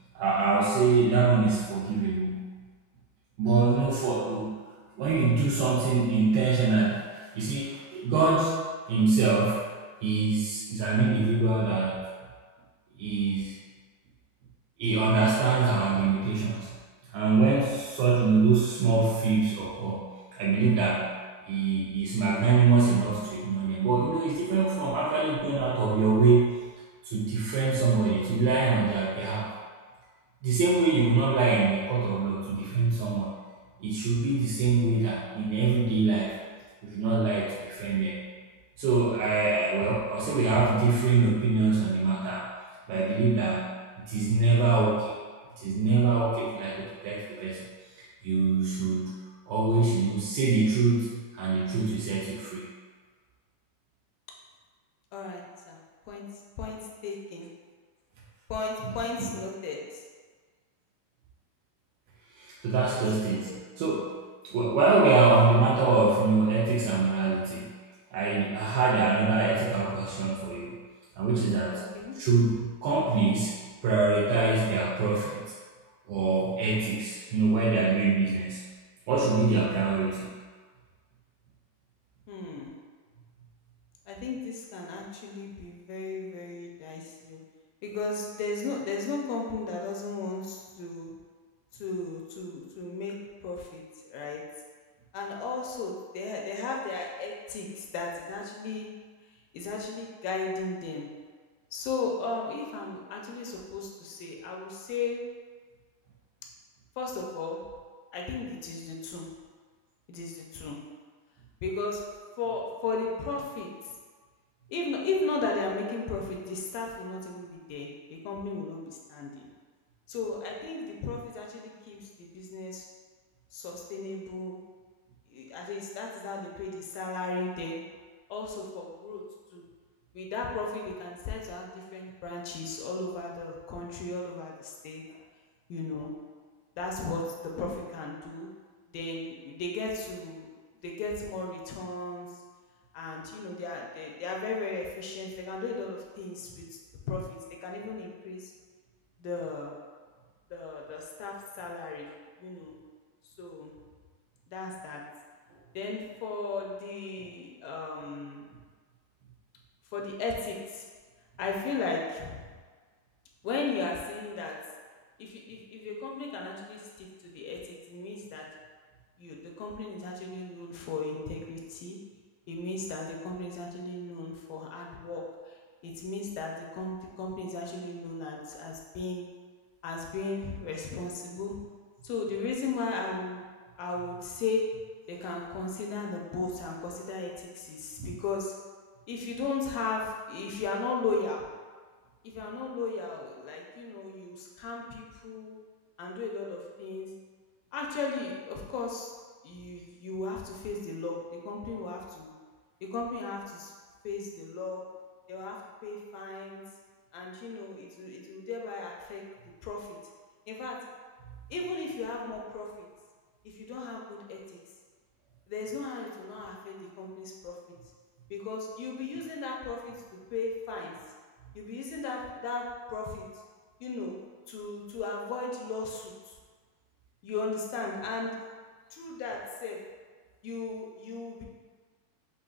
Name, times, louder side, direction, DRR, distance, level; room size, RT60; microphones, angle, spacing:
voice 1, 0.2-2.5 3.4-4.5 4.9-7.0 7.3-8.6 8.9-9.6 10.0-12.0 13.0-13.6 14.8-16.8 17.1-21.2 21.5-26.7 27.0-29.5 30.4-33.4 33.8-36.4 36.8-38.2 38.8-42.5 42.9-45.1 45.6-47.6 48.2-52.7 58.8-59.3 62.4-64.2 64.4-67.8 68.1-70.8 71.2-71.9 72.2-75.5 76.1-78.6 79.1-80.3, right 4 dB, 85° right, -6 dB, 2.3 m, -25 dB
voice 2, 55.1-55.8 56.1-57.6 58.5-60.0 62.8-63.6 71.7-72.2 82.3-82.8 84.1-87.5 87.8-91.3 91.7-94.6 95.1-99.0 99.5-101.2 101.7-105.5 107.0-107.7 108.1-109.4 110.1-110.9 111.6-113.9 114.7-119.5 120.1-122.9 123.5-124.6 125.3-127.9 128.3-129.2 129.5-129.7 130.1-135.1 135.7-136.2 136.8-138.5 138.9-140.5 140.8-142.4 142.9-146.8 147.1-148.5 149.2-149.8 150.5-152.1 152.4-152.8 153.4-153.8 154.5-155.1 155.8-158.5 159.9-160.9 161.4-162.5 163.4-164.7 165.2-168.6 169.2-172.0 172.5-175.5 175.8-179.3 179.8-181.6 182.0-183.5 183.8-184.8 185.1-188.6 189.1-191.5 192.2-195.6 196.0-197.1 197.7-199.2 199.4-202.4 202.8-203.7 204.0-204.9 205.3-206.6 207.1-209.2 209.6-210.0 210.5-210.9 211.5-212.9 213.5-214.6 215.5-217.8 218.3-221.1 221.6-223.3 223.8-226.4 227.2-228.4 228.9-229.9 230.4-231.4, left 3 dB, 80° left, 0 dB, 2.3 m, -36 dB
7.2 x 2.6 x 2.3 m, 1.5 s
omnidirectional pair, 4.0 m